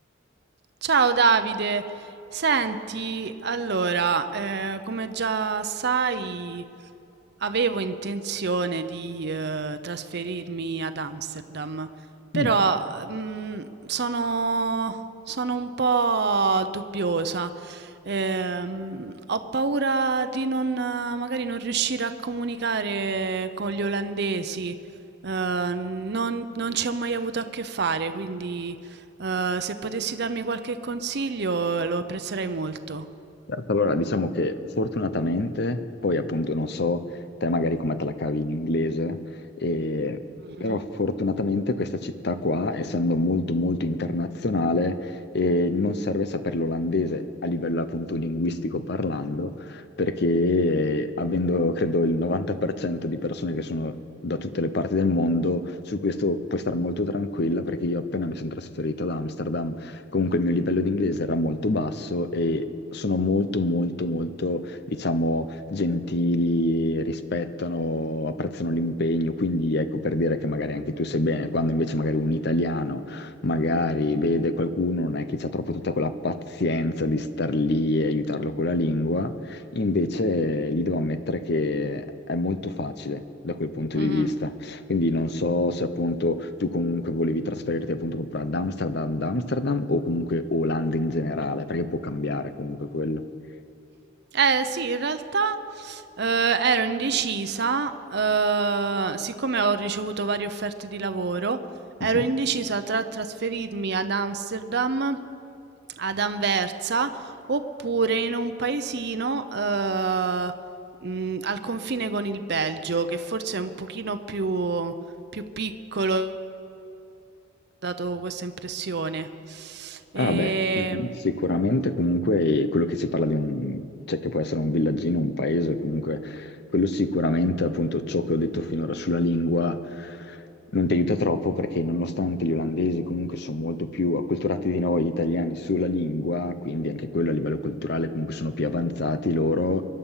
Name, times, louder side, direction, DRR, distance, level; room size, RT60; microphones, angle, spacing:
voice 1, 0.8-6.6 7.4-11.9 12.3-15.0 15.3-24.7 25.2-33.0 40.6-40.8 83.9-84.3 94.3-101.6 102.0-105.2 106.0-110.5 111.0-114.9 115.3-116.4 117.8-121.1, right 4 dB, 55° right, 9 dB, 0.7 m, -27 dB
voice 2, 33.5-37.0 37.4-39.2 39.6-40.2 40.6-53.9 54.2-93.2 102.1-102.3 120.2-123.8 124.1-130.4 130.7-139.8, left 2 dB, 55° left, 11 dB, 0.8 m, -26 dB
23.0 x 11.0 x 5.7 m, 2.7 s
head